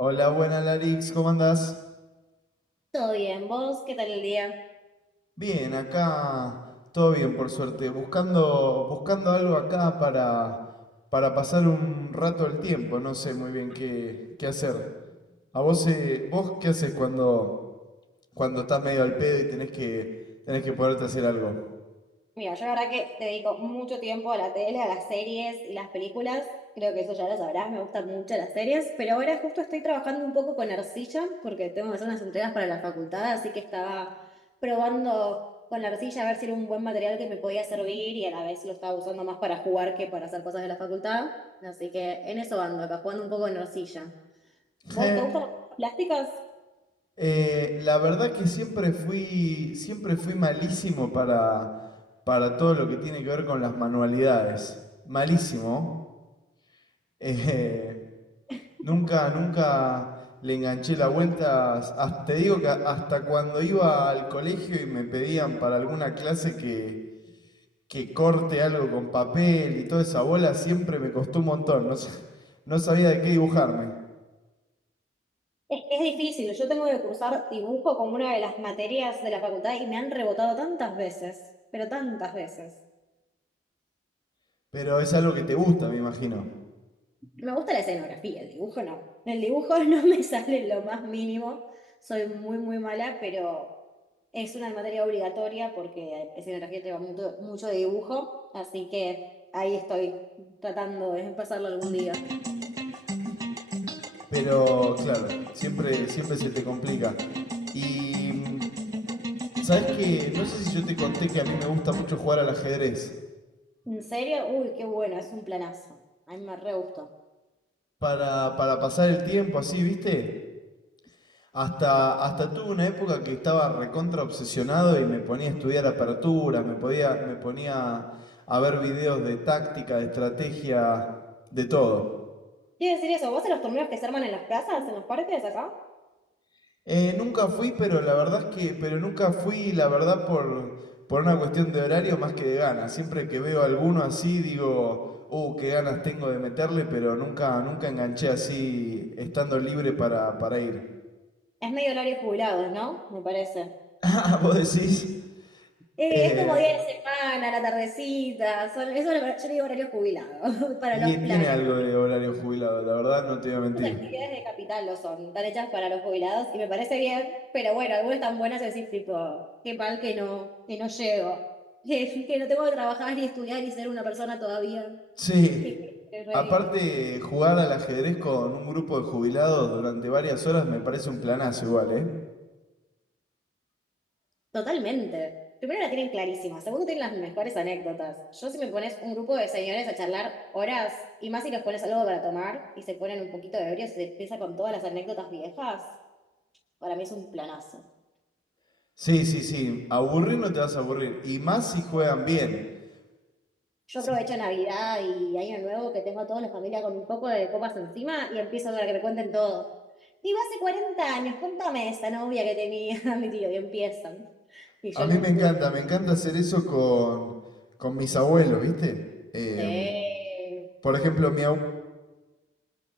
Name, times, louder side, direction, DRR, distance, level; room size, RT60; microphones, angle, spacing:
voice 1, 0.0-1.7 5.4-6.6 6.9-10.6 11.1-14.8 15.5-17.5 18.4-20.1 20.5-21.6 44.8-45.3 47.2-51.7 52.3-54.7 55.0-55.9 57.2-58.0 58.8-60.1 60.4-66.9 67.9-72.2 72.7-73.9 84.7-86.4 104.3-107.1 107.7-108.6 109.6-113.1 118.0-120.3 121.5-128.0 128.5-131.1 131.5-132.0 136.9-140.7 141.1-145.0 145.3-150.8 154.0-155.1 156.1-156.6 160.9-164.0 175.2-175.6 176.3-182.1 199.0-202.6 215.0-217.3 217.8-219.0 219.3-219.9 220.8-221.6, left 1 dB, 25° left, 7 dB, 4.3 m, -25 dB
voice 2, 2.9-4.6 22.4-34.2 34.6-35.4 35.7-41.4 41.6-44.1 44.9-45.5 45.8-46.3 58.5-58.9 75.7-81.4 81.7-82.7 87.4-91.6 92.0-93.7 94.3-99.2 99.5-102.2 113.9-115.8 116.3-117.1 132.8-135.8 151.6-153.7 156.0-161.6 163.8-171.4 171.8-175.0 175.6-175.8 176.1-176.7 184.5-185.4 185.6-195.9 196.8-197.8 201.9-202.5 203.9-209.7 210.2-214.3 214.5-215.5 219.6-220.7, equal, ahead, 1 dB, 1.8 m, -29 dB
sound 1, 101.8-112.0, right 1 dB, 20° right, 3.9 m, -34 dB
28.0 x 23.5 x 8.0 m, 1.1 s
head